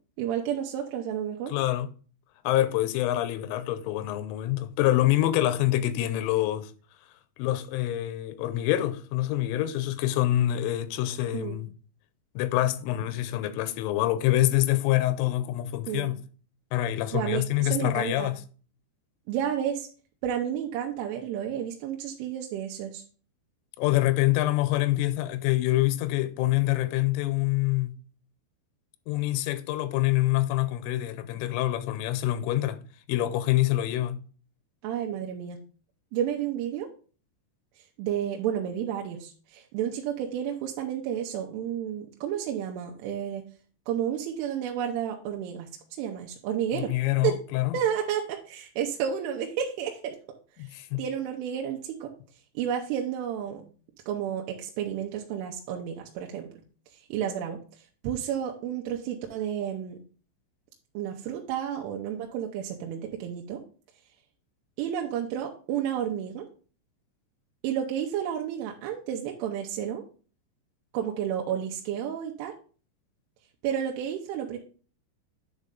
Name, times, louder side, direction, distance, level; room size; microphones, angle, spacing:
voice 1, 0.2-1.5 11.3-11.6 15.9-16.1 17.1-18.3 19.3-19.9 20.2-23.0 34.8-35.6 36.1-36.9 38.0-43.4 43.9-45.7 46.0-46.9 47.2-47.4 47.7-50.2 50.6-52.1 52.6-53.6 54.1-56.5 56.9-57.6 58.0-60.0 60.9-63.6 64.8-66.4 67.6-70.0 70.9-72.5 73.6-74.6, right 9 dB, 90° right, 3.3 m, -31 dB
voice 2, 1.5-1.9 2.4-6.7 7.4-11.7 12.4-16.2 16.7-18.4 23.8-28.0 29.1-32.8 33.1-34.2 46.7-47.8 50.6-51.0, left 15 dB, 90° left, 3.2 m, -26 dB
10.0 x 4.2 x 3.7 m
omnidirectional pair, 5.5 m